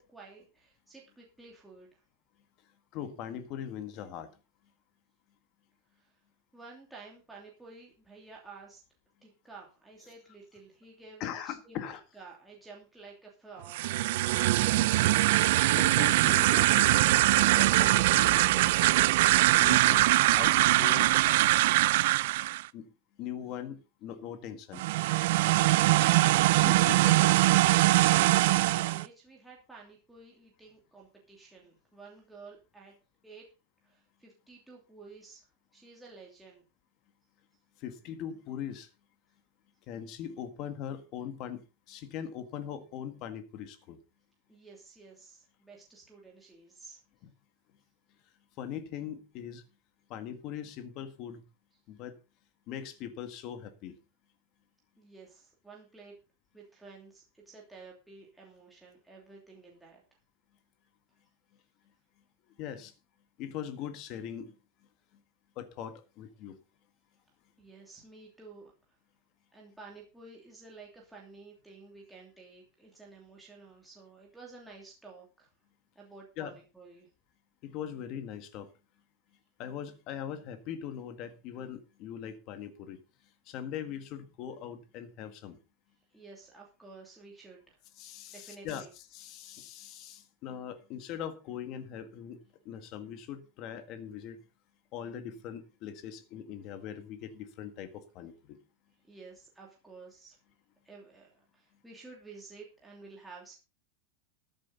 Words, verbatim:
Quite sit quickly food. True, Pani Puri wins the heart. One time Panipuri Bhaiya asked Tikka. I said little. He gave extreme Tikka. I jumped like a frog. I create n- new one, no, no tension. In college, we had Panipuri eating competition. One girl at ate fifty-two puris. She is a legend. fifty-two puris. Can she open her own pan? She can open her own Pani Puri school. Yes, yes. Best student she is. Funny thing is, Pani Puri is simple food, but makes people so happy. Yes, one plate with friends. It's a therapy, emotion, everything in that. Yes, it was good sharing a thought with you. Yes, me too. And Pani Puri is a, like a funny thing we can take. It's an emotion also. It was a nice talk about Yeah, Pani Puri. it was very nice talk. I was I was happy to know that even you like Pani Puri. Someday we should go out and have some. Yes, of course, we should. Yeah. Definitely. Now, instead of going and having uh, some, we should try and visit all the different places in India where we get different type of pani puri. Yes, of course. Ev- uh, We should visit and we'll have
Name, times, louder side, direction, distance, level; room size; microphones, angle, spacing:
voice 1, 0.0-2.0 6.0-6.2 6.5-8.8 9.2-11.8 12.1-14.2 28.4-32.9 33.2-33.5 33.8-35.5 35.7-36.6 44.5-47.0 55.0-56.1 56.5-60.0 67.6-68.7 69.5-75.5 75.9-77.1 86.1-87.8 88.3-88.9 99.0-100.4 100.8-103.6, right 4 dB, 5° right, 2.8 m, -52 dB
voice 2, 2.9-4.3 11.2-12.0 15.7-18.7 19.4-20.1 20.3-21.1 22.7-22.9 23.2-24.8 26.5-27.2 37.8-38.9 39.9-44.0 47.2-47.3 48.6-49.6 50.1-51.4 51.9-52.2 52.7-54.0 62.6-62.9 63.4-64.5 65.5-66.6 76.4-76.6 77.6-78.7 79.6-83.0 83.4-85.6 88.0-88.8 89.1-94.4 94.9-98.6, left 9 dB, 35° left, 1.7 m, -41 dB
sound 1, 13.6-22.7 24.7-29.1, right 17 dB, 60° right, 0.5 m, -23 dB
14.0 x 9.8 x 4.1 m
supercardioid pair, 170°, 0 cm